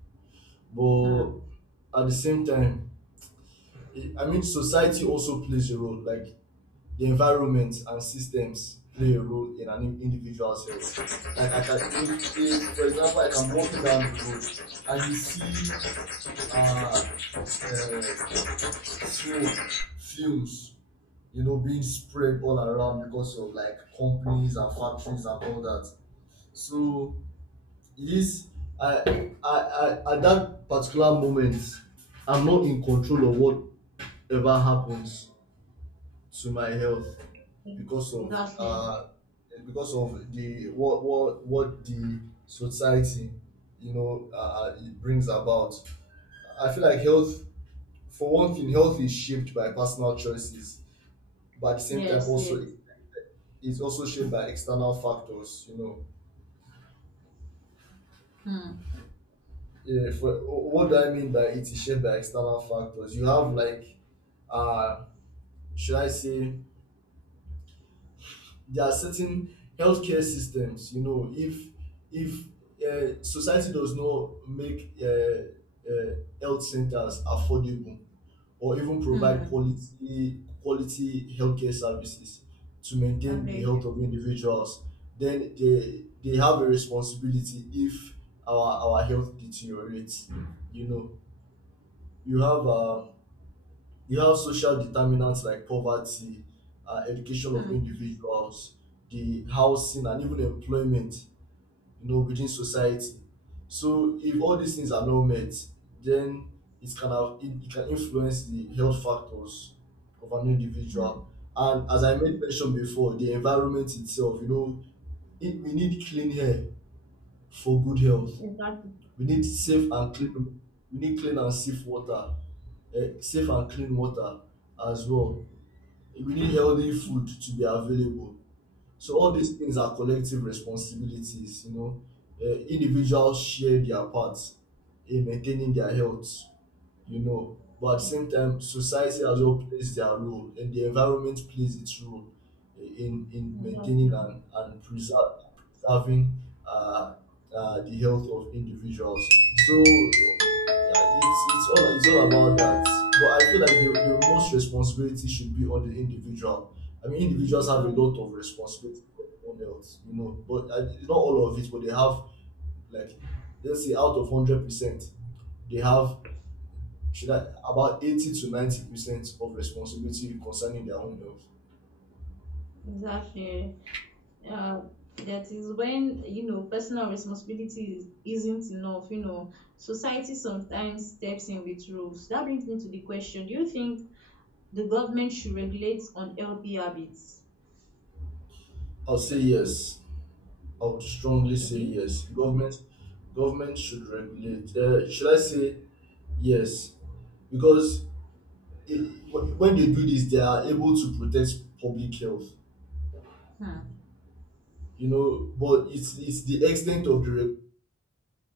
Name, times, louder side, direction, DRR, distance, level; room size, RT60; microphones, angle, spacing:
voice 1, 0.7-1.3 1.9-2.8 3.7-6.2 7.0-10.8 11.3-14.4 14.9-15.7 16.5-17.1 17.6-18.2 19.0-19.6 20.0-20.7 21.3-25.9 26.5-27.1 28.0-28.4 28.8-31.8 32.1-33.6 34.0-35.3 36.3-37.3 37.8-39.0 39.5-42.2 42.5-43.3 43.8-47.4 48.2-50.7 51.6-52.7 53.6-56.0 58.9-59.0 59.8-63.8 64.5-65.0 65.7-66.6 68.2-69.4 69.8-71.6 72.1-72.4 72.8-75.5 75.8-78.0 78.6-79.7 80.0-80.4 80.6-82.4 82.8-84.8 85.2-88.1 88.5-91.1 92.2-93.1 94.1-96.4 96.9-98.7 99.1-101.2 102.0-103.2 103.7-105.6 106.0-106.4 106.8-109.7 110.2-111.1 111.6-114.8 115.4-116.6 117.5-118.4 119.2-120.5 120.9-122.3 122.9-124.4 124.8-125.4 126.1-128.3 129.0-132.0 132.4-134.5 135.1-136.6 137.1-137.5 137.8-142.2 142.8-145.3 145.8-146.4 146.6-147.1 147.5-150.4 150.8-156.6 157.0-158.9 159.4-162.2 162.9-165.3 165.7-166.1 166.8-166.9 167.1-171.3 173.9-174.0 189.1-190.2 190.8-192.8 193.3-195.7 196.4-196.9 197.5-198.0 198.9-202.5 203.1-203.4 205.0-207.5, right 1 dB, 25° right, -3 dB, 0.5 m, -26 dB
sound 1, 10.7-19.8, left 4 dB, 50° left, 0.7 m, -33 dB
voice 2, 37.6-38.8 51.9-52.5 58.4-58.8 79.1-79.5 83.2-83.7 97.5-97.7 110.9-111.2 118.4-119.0 138.0-138.2 143.5-144.3 157.4-157.9 172.8-173.9 174.4-174.9 175.2-184.3 184.7-187.3 191.6-191.9 203.6-203.8, left 1 dB, 60° right, 1 dB, 0.9 m, -33 dB
sound 2, 149.2-154.5, right 2 dB, 80° right, 0.6 m, -21 dB
2.4 x 2.1 x 2.7 m, 0.37 s
head